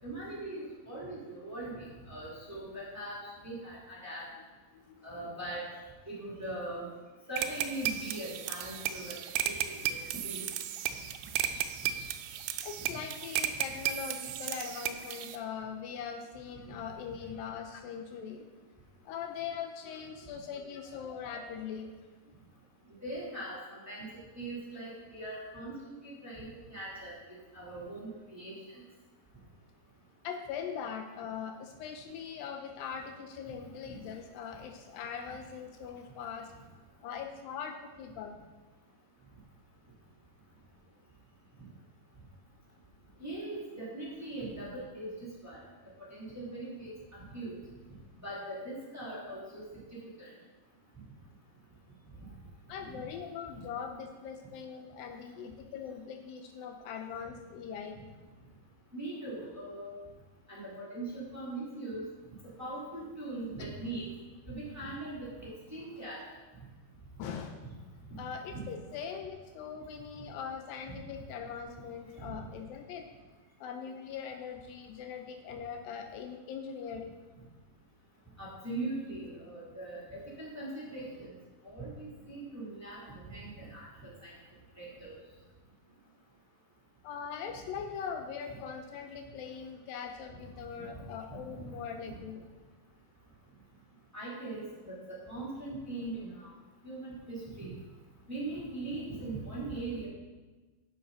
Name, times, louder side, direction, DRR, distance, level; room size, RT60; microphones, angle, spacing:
voice 1, 0.0-3.2 3.4-4.2 5.0-5.6 6.1-6.8 7.3-9.2 9.4-10.5 12.8-13.0 23.0-24.1 24.3-25.7 26.0-27.1 27.5-28.6 43.2-45.1 45.4-45.6 46.1-46.9 47.3-47.6 48.2-49.4 49.9-50.3 52.9-53.0 58.9-59.9 60.5-62.0 62.6-64.1 64.5-66.2 67.6-67.7 68.1-68.2 68.5-68.6 72.2-72.3 78.4-80.0 80.4-81.3 81.6-84.3 84.8-85.1 91.6-91.7 92.0-92.1 94.1-96.5 96.8-97.7 98.3-100.1, right 2 dB, 5° right, -8 dB, 2.5 m, -40 dB
sound 1, 7.4-15.4, right 11 dB, 85° right, 2.4 m, -34 dB
voice 2, 12.6-18.5 18.7-21.9 22.3-22.4 30.2-36.5 37.0-38.4 52.7-58.1 67.2-67.6 68.2-73.1 73.6-77.2 87.0-92.5, left 7 dB, 80° left, 5 dB, 2.3 m, -41 dB
11.5 x 7.7 x 4.1 m, 1.2 s
omnidirectional pair, 4.3 m